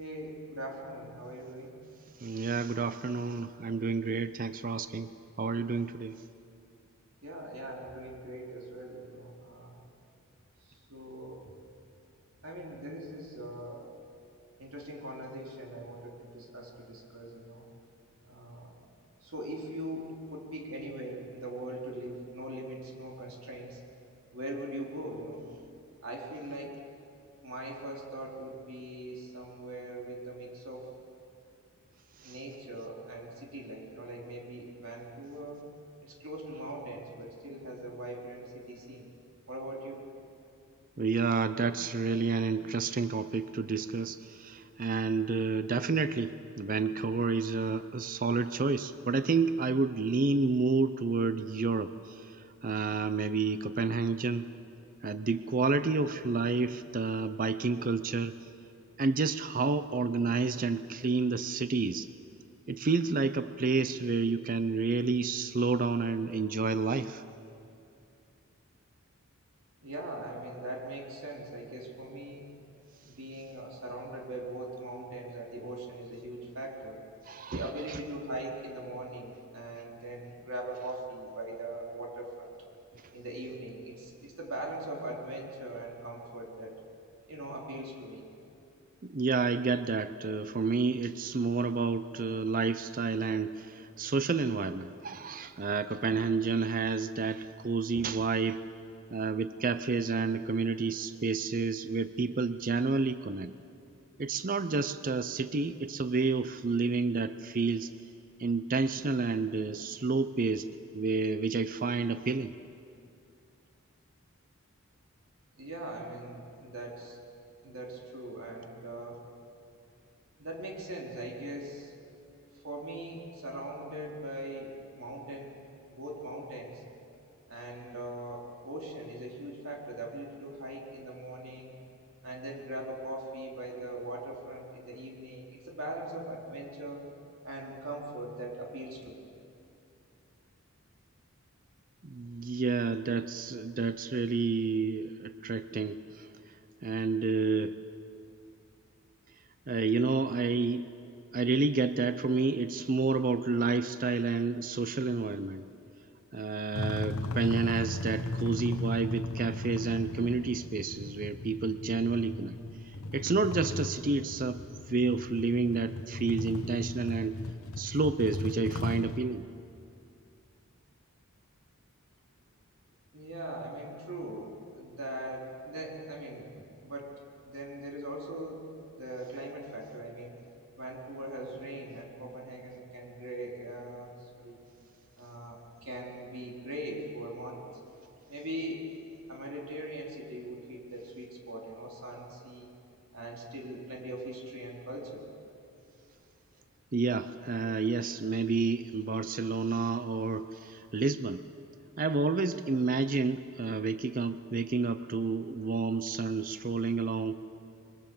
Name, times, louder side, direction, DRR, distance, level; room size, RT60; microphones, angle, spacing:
voice 1, 0.0-1.8 7.2-9.7 10.7-11.4 12.4-13.9 14.5-17.7 18.3-18.7 19.2-23.8 24.3-25.5 26.0-26.8 27.4-30.9 32.2-35.6 36.0-39.1 39.5-40.0 69.8-72.5 73.0-77.0 77.5-82.5 83.1-86.8 87.3-88.3 115.6-117.2 117.6-119.2 120.4-121.9 122.5-125.6 125.9-126.8 127.5-131.7 132.2-137.0 137.4-139.2 173.1-176.5 176.8-177.1 177.4-178.7 179.0-180.3 180.8-184.5 185.2-187.6 188.3-188.9 189.3-192.7 193.1-195.2, right 1 dB, 75° right, 0 dB, 4.2 m, -41 dB
voice 2, 2.2-5.1 5.4-6.2 32.2-32.4 41.0-54.5 55.0-58.3 59.0-62.1 62.7-67.2 77.3-78.0 89.0-98.6 99.1-103.5 104.2-107.9 108.4-110.7 110.9-112.5 142.0-146.6 146.8-147.7 149.7-150.8 151.3-155.7 156.3-162.6 163.1-164.6 164.9-167.4 167.8-169.5 196.9-201.4 202.0-207.4, right 4 dB, 40° right, 13 dB, 0.6 m, -30 dB
sound 1, 156.7-169.2, left 2 dB, 85° left, 0.9 m, -37 dB
25.0 x 22.5 x 7.2 m, 2.5 s
head